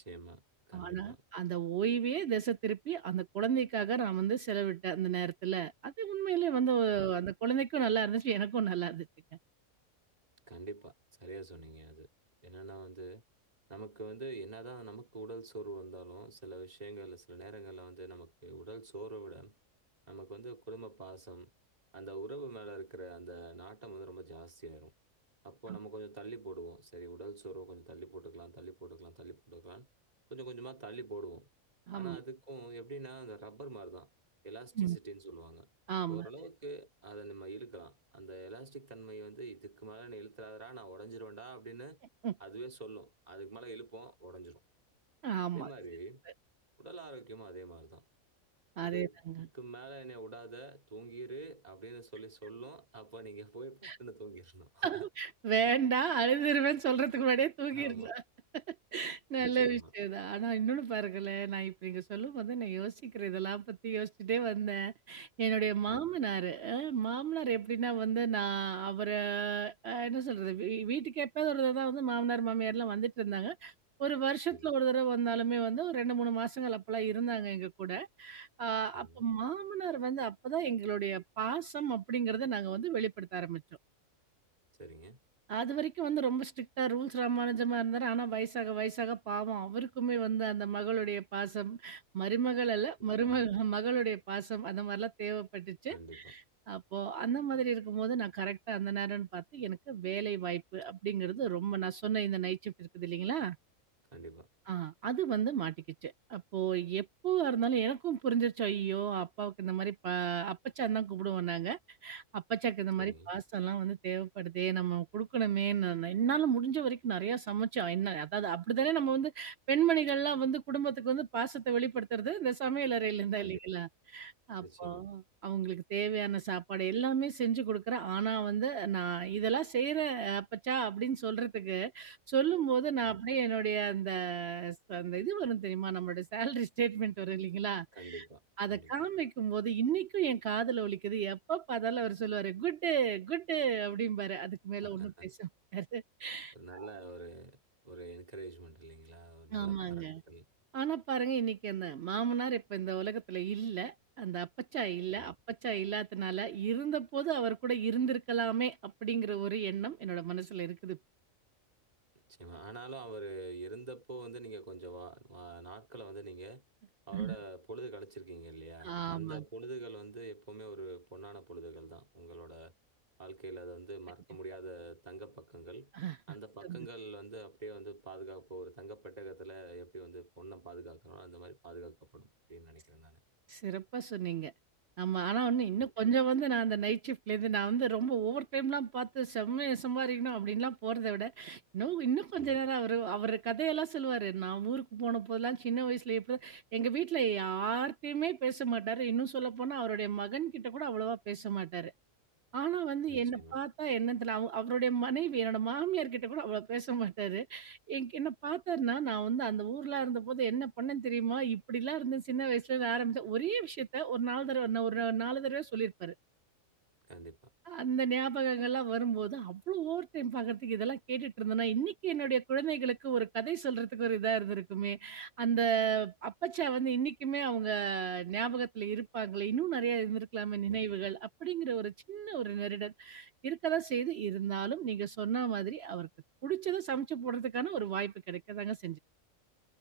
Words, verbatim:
நிச்சயமா. ஆனா, கண்டிப்பா. அந்த ஓய்வே திசை திருப்பி அந்த குழந்தைக்காக நான் வந்து செலவிட்டேன் அந்த நேரத்துல. அது உண்மையிலேயே வந்து அந்த குழந்தைக்கும் நல்லா இருந்துச்சு. எனக்கும் நல்லா இருந்துச்சுங்க. கண்டிப்பா. சரியா சொன்னீங்க அது. என்னன்னா வந்து, நமக்கு வந்து என்னதான் நமக்கு உடல் சோர்வு வந்தாலும், சில விஷயங்கள்ல சில நேரங்கள்ல வந்து நமக்கு உடல் சோர்வ விட, நமக்கு வந்து குடும்ப பாசம், அந்த உறவு மேல இருக்கிற அந்த நாட்டம் வந்து ரொம்ப ஜாஸ்தியாயிரும். அப்போ ஆ. நம்ம கொஞ்சம் தள்ளி போடுவோம். சரி உடல் சோர்வ கொஞ்சம் தள்ளி போட்டுக்கலாம், தள்ளி போட்டுக்கலாம், தள்ளி போட்டுக்கலான்னு கொஞ்சம் கொஞ்சமா தள்ளி போடுவோம். ஆனா ஆமாங்க. அதுக்கும் எப்படின்னா, அந்த ரப்பர் மாரி தான். ம். எலாஸ்டிசிட்டின்னு சொல்லுவாங்க. ஆமாங்க. ஓரளவுக்கு அத நம்ம இழுக்கலாம். அந்த எலாஸ்டிக் தன்மை வந்து இதுக்கு மேல நீ இழுத்துறாதடா! நான் உடைஞ்சிருவேன்டா! அப்படின்னு ம். அதுவே சொல்லும். அதுக்கு மேல இழுப்போம், உடைஞ்சிரும். அதே ஆமா. மாரி சிறப்பு. உடல் ஆரோக்கியமும் அதே மாரி தான். இது அதேதாங்க. "இதுக்கு மேல என்னைய உடாத, தூங்கிரு" அப்படின்னு சொல்லி சொல்லும். அப்ப நீங்க போய் பட்டுன்னு தூங்கிரணும். வேண்டாம் அழுதுருவேன்னு சொல்றதுக்கு முன்னாடியே ஆமா. தூங்கிருவேன். நல்ல நிச்சயமா. விஷயம் தான். ஆனா இன்னொன்னு பாருங்களேன், நான் இப்ப நீங்க சொல்லும்போது நான் யோசிக்கிறேன். இதெல்லாம் பத்தி யோசிச்சுட்டே வந்தேன். என்னுடைய சொல்லுங்க. மாமனாரு, அ மாமனார் எப்படின்னா வந்து நான் அவர அ என்ன சொல்றது? வீ வீட்டுக்கு எப்பயாவது ஒரு தடவ தான் வந்து மாமனார், மாமியார்லாம் வந்துட்டு இருந்தாங்க. ஒரு வருஷத்துல சரிங்க. ஒரு தடவ வந்தாலுமே வந்து ஒரு ரெண்டு, மூணு மாசங்கள் அப்பலாம் இருந்தாங்க எங்க கூட. அ அப்ப சரிங்க. மாமனார் வந்து அப்பதான் எங்களுடைய பாசம் அப்படிங்கிறத நாங்க வந்து வெளிப்படுத்த ஆரம்பிச்சோம். சரிங்க. அதுவரைக்கும் வந்து ரொம்ப ஸ்ட்ரிக்ட்டா ரூல்ஸ் ராமானுஜமா இருந்தாரு. ஆனா வயசாக வயசாக பாவம் அவருக்குமே வந்து அந்த மகளுடைய பாசம், மருமகள் அல்ல மருமக மகளுடைய பாசம் அந்த மாரிலாம் தேவைப்பட்டுச்சு. கண்டிப்பா. அப்போ அந்த மாதிரி இருக்கும்போது நான் கரெக்ட்டா அந்த நேரம்னு பார்த்து எனக்கு வேலை வாய்ப்பு அப்படிங்கிறது ரொம்ப நான் சொன்ன இந்த நைட் ஷிஃப்ட் இருக்குது இல்லைங்களா? கண்டிப்பா. ஆ அது வந்து மாட்டிக்கிச்சு. அப்போ எப்பவா இருந்தாலும் எனக்கும் புரிஞ்சிருச்சு. ஐயோ! அப்பாவுக்கு இந்த மாரி ப அப்பச்சான் தான் கூப்பிடுவோம் நாங்க. அப்பச்சாக்கு இந்த மாரி சரிங்க. பாசம்லாம் வந்து தேவைப்படுதே! நம்ம குடுக்கணுமே! நான் என்னால முடிஞ்ச வரைக்கும் நெறையா சமைச்சேன். என்ன அதாவது அப்படித்தானே நம்ம வந்து பெண்மணிகள்லாம் வந்து குடும்பத்துக்கு வந்து பாசத்த வெளிப்படுத்துறது இந்த சமையல் அறையிலேருந்து தான் கண்டிப்பா. இல்லைங்களா? அப்போ நிச்சயமா. அவங்களுக்கு தேவையான சாப்பாடு எல்லாமே செஞ்சு குடுக்குறேன். ஆனா வந்து நான் இதெல்லாம் செய்றேன் அப்பச்சா அப்படின்னு சொல்றதுக்கு, சொல்லும்போது நான் ம். அப்படியே என்னுடைய அந்த ஸ் அந்த இது வரும் தெரியுமா? நம்மளுடைய சேலரி ஸ்டேட்மெண்ட் வரும் இல்லைங்களா? கண்டிப்பா, அத கண்டிப்பா. காமிக்கும்போது இன்னைக்கும் என் காதுல ஒலிக்குது. எப்ப பார்த்தாலும் அவரு சொல்லுவாரு, "குட்டு, குட்டு" அப்படிம்பாரு. அதுக்கு மேல ஒண்ணும் பேச மாட்டாரு. ஒரு நல்ல ஒரு ஒரு என்கரேஜ்மென்ட் இல்லைங்களா? ஒரு நல்ல ஆமாங்க. பாராட்டுக்கள். ஆனா பாருங்க, இன்னைக்கு அந்த மாமனார் இப்ப இந்த உலகத்துல இல்ல. அந்த அப்பச்சா இல்ல. சரிங்க. அப்பச்சா இல்லாதனால, இருந்தபோது அவர் கூட இருந்திருக்கலாமே அப்படிங்கிற ஒரு எண்ணம் என்னோட மனசுல இருக்குது. நிச்சயமா. ஆனாலும் அவரு இருந்தப்போ வந்து நீங்க கொஞ்சம் வா வா நாட்கள வந்து நீங்க அவரோட பொழுது கழிச்சிருக்கீங்க இல்லையா? அந்த ஆமாங்க. பொழுதுகள் வந்து எப்பவுமே ஒரு பொன்னான பொழுதுகள் தான். உங்களோட வாழ்க்கையில அது வந்து மறக்க கண்டிப்பா. முடியாத தங்க பக்கங்கள். அந்த பக்கங்கள் சந்தோஷம். வந்து அப்படியே வந்து பாதுகாப்பு ஒரு தங்க பெட்டகத்துல எப்படி வந்து பொண்ண பாதுகாக்கிறோம், அந்த மாரி பாதுகாக்கப்படும் அப்படின்னு நெனைக்கிறேன் நானு. சிறப்பா சொன்னீங்க. ஆமா. ஆனா ஒண்ணு இன்னும் கொஞ்சம் வந்து நான் அந்த நைட் ஷிஃப்ட்லேருந்து நான் வந்து ரொம்ப ஓவர் டைம்லாம் பார்த்து செம்மையா சம்பாரிக்கணும் அப்படின்லாம் போறத விட, இன்னும் இன்னும் கொஞ்ச ம். நேரம் அவரு அவரு கதையெல்லாம் சொல்லுவாரு. நான் ஊருக்கு போன போதெல்லாம் சின்ன வயசுல எப்படி எங்க வீட்ல யார்ட்டயுமே பேச மாட்டாரு. இன்னும் சொல்லப்போனா அவருடைய மகன் கிட்ட கூட அவ்வளவா பேச மாட்டாரு. ஆனா வந்து என்ன நிச்சயமா. பார்த்தா என்னன்னு தெரியல. அவ அவருடைய மனைவி என்னோட மாமியார் கிட்ட கூட அவ்வளோ பேச மாட்டாரு. என்க் என்ன பார்த்தாருன்னா, நான் வந்து அந்த ஊர்ல இருந்தபோது என்ன பண்ணேன்னு தெரியுமா? இப்படிலாம் இருந்தேன் சின்ன வயசுல நான் ஆரம்பிச்சேன். ஒரே விஷயத்த ஒரு நாலு தடவ ஒரு நாலு தடவ சொல்லியிருப்பாரு. கண்டிப்பா. அந்த ஞாபகங்கள்லாம் வரும்போது, அவ்ளோ ஓவர் டைம் பார்க்கறதுக்கு இதெல்லாம் கேட்டுட்டு இருந்தேனா, இன்னைக்கு என்னுடைய குழந்தைகளுக்கு ஒரு கதை சொல்றதுக்கு ஒரு இதா இருந்திருக்குமே! அந்த அப்பச்சா வந்து இன்னைக்குமே அவங்க ஞாபகத்துல இருப்பாங்களே! இன்னும் நெறைய இருந்திருக்கலாமே ம். நினைவுகள். அப்படிங்கிற ஒரு சின்ன ஒரு நெருடல் இருக்க தான் செய்யுது. இருந்தாலும் நீங்க சொன்ன மாதிரி அவருக்கு புடிச்சத சமைச்சு போடுறதுக்கான ஒரு வாய்ப்பு கிடைக்க தாங்க செஞ்சது.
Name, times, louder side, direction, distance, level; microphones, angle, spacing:
voice 1, 0.0-1.2 10.5-10.9 11.2-12.1 12.4-13.2 13.7-19.5 20.1-21.5 21.9-24.9 25.4-29.9 30.3-31.5 32.0-34.1 34.4-35.7 36.1-42.0 42.4-44.6 45.5-46.2 46.8-48.0 48.8-55.0 57.7-58.1 59.4-59.9 65.9-66.0 74.5-74.7 78.9-79.2 84.8-85.2 93.3-93.5 95.9-96.4 104.1-104.5 113.0-113.3 123.4-123.6 124.6-125.1 133.0-133.2 137.9-138.4 138.7-138.9 144.8-145.3 146.5-147.6 147.8-150.5 155.2-155.3 162.4-166.6 167.1-172.7 173.2-175.9 176.3-183.2 185.8-185.9 192.3-192.6 203.1-203.6 217.1-217.4 230.6-230.8, right 3 dB, 30° right, 2.9 m, -46 dB
voice 2, 0.7-9.1 25.7-25.8 31.9-32.2 34.8-35.0 35.9-36.3 42.2-42.3 45.2-45.7 48.8-49.5 53.8-54.0 54.8-58.2 58.5-73.7 74.0-83.6 85.5-103.6 104.7-105.7 106.0-138.2 138.6-146.9 149.5-150.2 150.7-161.0 167.1-167.4 168.8-169.4 175.9-176.2 176.6-176.8 183.5-184.5 185.0-201.9 202.5-216.1 217.7-236.1 236.4-239.0, right 8 dB, 65° right, 0.7 m, -33 dB
omnidirectional pair, 1.4 m